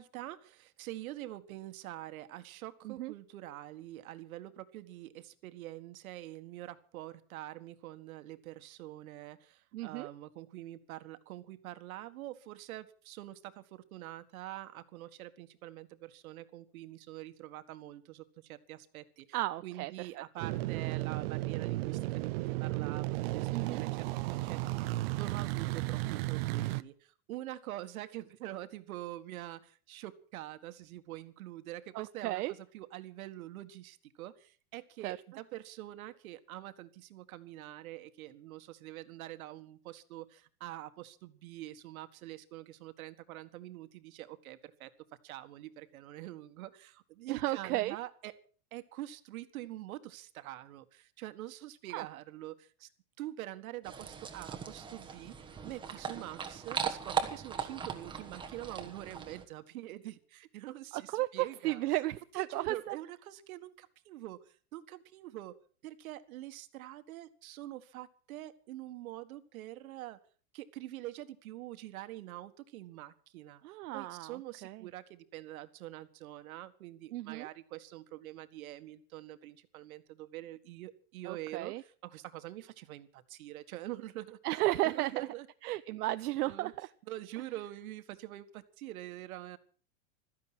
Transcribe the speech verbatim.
realtà, se io devo pensare a shock Mh-mh. culturali a livello proprio di esperienze e il mio rapportarmi con le persone, Mh-mh. uhm, con cui mi parla con cui parlavo, forse f sono stata fortunata a conoscere principalmente persone con cui mi sono ritrovata molto sotto certi aspetti. Ah, okay, Quindi, a perfetto. parte la barriera linguistica di cui ti parlavo, nell'esprimere Mh-mh. certi concetti, non ho avuto troppi problemi. Una cosa che però tipo mi ha scioccata, se si può includere, che questa è una Okay. cosa più a livello logistico, è che Certo. da persona che ama tantissimo camminare e che, non so, se deve andare da un posto A a posto B e su Maps le escono che sono trenta, quaranta minuti, dice: "Okay, perfetto, facciamoli perché non è lungo." Il Okay. Canada è è costruito in un modo strano, cioè non so Ah. spiegarlo. S tu per andare da posto A a posto B metti su Maps e scopri che sono cinque minuti in macchina, ma un ora e mezza a piedi e non Ma si com'è spiega. possibile Ma ti questa giuro, è cosa? una cosa che non capivo, non capivo, perché le strade sono fatte in un modo per che privilegia di più girare in auto che in macchina. Poi Ah, sono okay. sicura che dipende da zona a zona, quindi Mh-mh. magari questo è un problema di Hamilton principalmente dovere io io ero, Okay. ma questa cosa mi faceva impazzire, cioè non Immagino. no, no, giuro mi mi faceva impazzire, era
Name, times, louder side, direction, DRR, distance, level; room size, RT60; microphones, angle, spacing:
voice 1, 0.0-19.4 19.6-32.4 32.7-44.9 45.2-48.3 48.7-52.9 53.2-55.3 55.6-61.8 62.4-65.6 65.8-70.2 70.5-84.4 84.8-85.5 86.5-86.7 87.1-89.6, right 15 dB, 65° right, 10 dB, 1.8 m, -45 dB
voice 2, 9.7-10.1 19.3-20.2 23.5-23.8 31.9-32.5 35.0-35.2 47.3-48.0 51.9-52.1 60.9-63.0 73.6-74.9 77.1-77.5 81.2-81.8 84.4-85.3 85.6-86.9, right 17 dB, 80° right, 11 dB, 0.8 m, -34 dB
sound 1, 20.4-26.8, right 19 dB, 40° right, 0.7 m, -34 dB
sound 2, 53.8-59.4, right 6 dB, 10° right, 1.3 m, -39 dB
16.0 x 13.5 x 6.2 m, 0.42 s
supercardioid pair, 165°, 45 cm